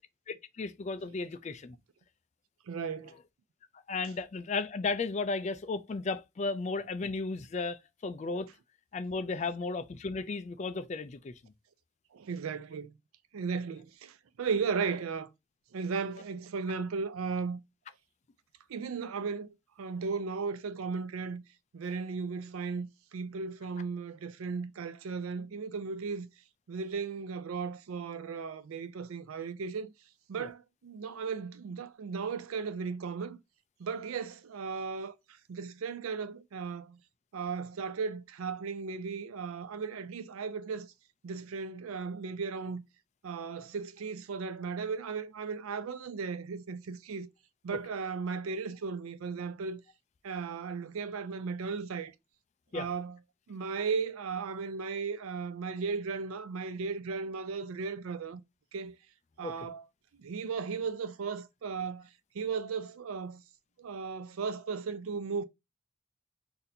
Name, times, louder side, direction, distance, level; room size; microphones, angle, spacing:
voice 1, 0.3-1.8 3.9-8.5 8.9-11.5 30.4-30.5 52.7-52.9 59.4-59.7, left 3 dB, 35° left, 0.3 m, -34 dB
voice 2, 2.7-3.2 12.1-12.9 13.3-15.3 15.7-17.6 18.7-21.4 21.7-26.3 26.7-29.9 30.3-33.4 33.8-35.1 35.5-37.0 37.3-40.9 41.2-42.8 43.2-47.3 47.6-49.8 50.2-52.1 52.7-53.1 53.5-58.4 58.7-58.9 59.4-59.8 60.2-62.1 62.3-63.4 63.8-65.4, right 5 dB, 90° right, 0.4 m, -36 dB
4.0 x 2.7 x 2.6 m
head